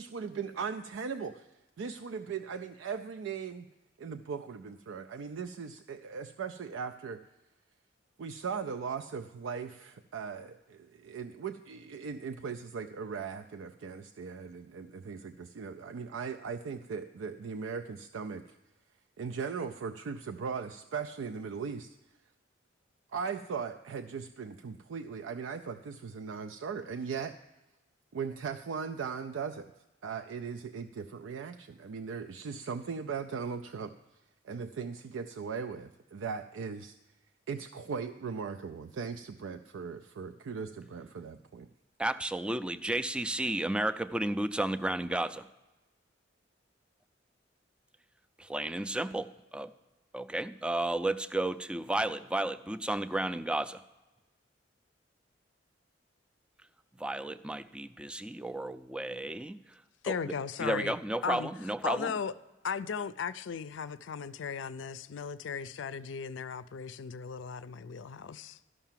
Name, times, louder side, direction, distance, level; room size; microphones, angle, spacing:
voice 1, 0.0-1.5 1.8-3.7 4.0-7.2 8.2-18.6 19.2-22.0 23.1-27.4 28.1-29.7 30.0-33.9 34.4-37.0 37.5-41.7, right 5 dB, 90° right, 0.4 m, -38 dB
voice 2, 42.0-45.5 48.4-49.7 50.1-53.8 57.0-59.6 60.1-60.3 60.6-62.1, right 1 dB, 5° right, 0.3 m, -33 dB
voice 3, 60.0-61.0 61.2-61.5 61.8-62.3 62.6-68.6, left 6 dB, 75° left, 0.4 m, -36 dB
12.5 x 5.8 x 7.3 m
head